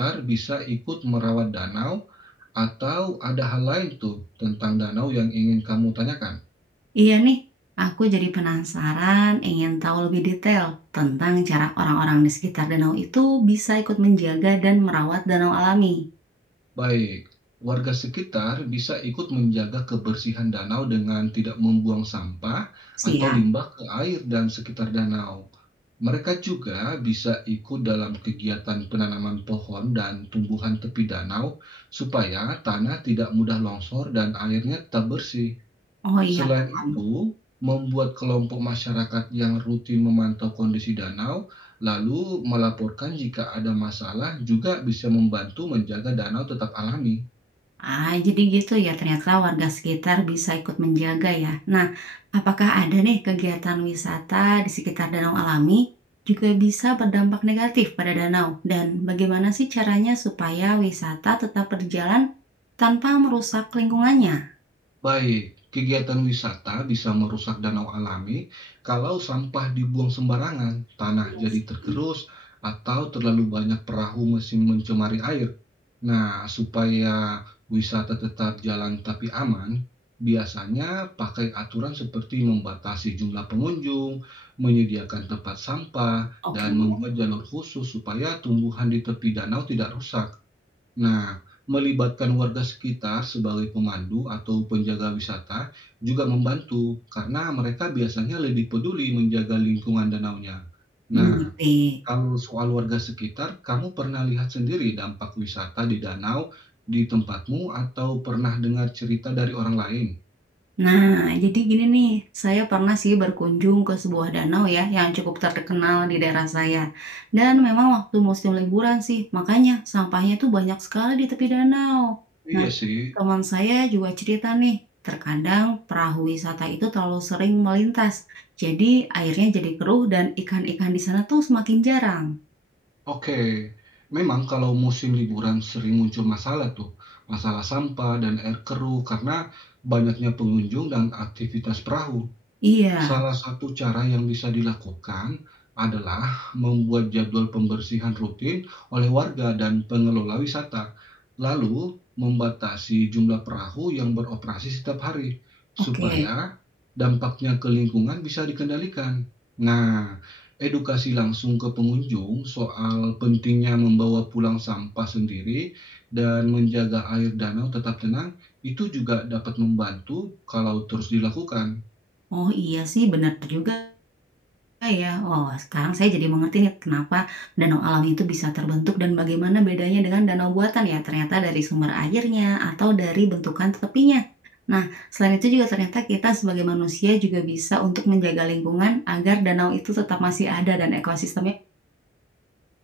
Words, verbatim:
bisa ikut merawat danau atau ada hal lain tuh tentang danau yang ingin kamu tanyakan? Iya nih, aku jadi penasaran ingin tahu lebih detail tentang cara orang-orang di sekitar danau itu bisa ikut menjaga dan merawat danau alami. Baik, warga sekitar bisa ikut menjaga kebersihan danau dengan tidak membuang sampah atau Siap. limbah ke air dan sekitar danau. Mereka juga bisa ikut dalam kegiatan penanaman pohon dan tumbuhan tepi danau supaya tanah tidak mudah longsor dan airnya tetap bersih. Oh iya, Selain paham. itu, membuat kelompok masyarakat yang rutin memantau kondisi danau, lalu melaporkan jika ada masalah juga bisa membantu menjaga danau tetap alami. Ah, jadi gitu ya ternyata warga sekitar bisa ikut menjaga ya. Nah, apakah ada nih kegiatan wisata di sekitar danau alami juga bisa berdampak negatif pada danau? Dan bagaimana sih caranya supaya wisata tetap berjalan tanpa merusak lingkungannya? Baik, kegiatan wisata bisa merusak danau alami kalau sampah dibuang sembarangan, tanah Iya jadi sih. tergerus, atau terlalu banyak perahu mesin mencemari air. Nah, supaya wisata tetap jalan tapi aman, biasanya pakai aturan seperti membatasi jumlah pengunjung, menyediakan tempat sampah, Oke. dan membuat jalur khusus supaya tumbuhan di tepi danau tidak rusak. Nah, melibatkan warga sekitar sebagai pemandu atau penjaga wisata juga membantu karena mereka biasanya lebih peduli menjaga lingkungan danaunya. Nah, Mengerti. kalau soal warga sekitar, kamu pernah lihat sendiri dampak wisata di danau di tempatmu atau pernah dengar cerita dari orang lain? Nah, jadi gini nih, saya pernah sih berkunjung ke sebuah danau ya yang cukup terkenal di daerah saya. Dan memang waktu musim liburan sih, makanya sampahnya tuh banyak sekali di tepi danau. Nah, Iya sih. teman saya juga cerita nih, terkadang perahu wisata itu terlalu sering melintas. Jadi airnya jadi keruh dan ikan-ikan di sana tuh semakin jarang. Oke, memang kalau musim liburan sering muncul masalah tuh, masalah sampah dan air keruh karena banyaknya pengunjung dan aktivitas perahu. Iya, Salah satu cara yang bisa dilakukan adalah membuat jadwal pembersihan rutin oleh warga dan pengelola wisata, lalu membatasi jumlah perahu yang beroperasi setiap hari, oke. supaya dampaknya ke lingkungan bisa dikendalikan. Nah, edukasi langsung ke pengunjung soal pentingnya membawa pulang sampah sendiri dan menjaga air danau tetap tenang itu juga dapat membantu kalau terus dilakukan. Oh iya sih, benar juga ya. Oh, sekarang saya jadi mengerti nih kenapa danau alami itu bisa terbentuk dan bagaimana bedanya dengan danau buatan ya. Ternyata dari sumber airnya atau dari bentukan tepinya. Nah, selain itu juga ternyata kita sebagai manusia juga bisa untuk menjaga lingkungan agar danau itu tetap masih ada dan ekosistemnya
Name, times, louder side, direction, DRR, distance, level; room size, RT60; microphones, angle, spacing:
voice 1, 0.0-6.4 16.8-17.2 17.6-25.4 26.0-35.5 36.3-37.3 37.6-47.2 65.0-75.5 76.0-77.4 77.7-79.8 80.2-90.3 91.0-91.4 91.7-100.6 101.1-101.5 102.1-110.1 122.5-123.1 133.1-133.7 134.1-142.3 143.0-151.9 152.2-155.3 155.8-156.5 157.0-159.2 159.6-168.3 168.6-171.8, equal, 25° right, 0 dB, 1.3 m, -25 dB
voice 2, 6.9-7.4 7.8-16.0 23.1-23.4 36.0-36.5 36.7-36.9 47.8-55.9 56.3-62.3 62.8-64.5 71.3-71.4 71.8-72.0 86.4-86.9 101.1-102.0 110.8-122.1 122.5-122.7 123.2-124.8 125.0-128.2 128.6-132.4 142.6-143.2 155.8-156.2 172.3-173.9 174.8-184.2 184.7-191.5, right 2 dB, 70° right, 4 dB, 0.7 m, -21 dB
6.4 x 2.7 x 2.8 m, 0.29 s
head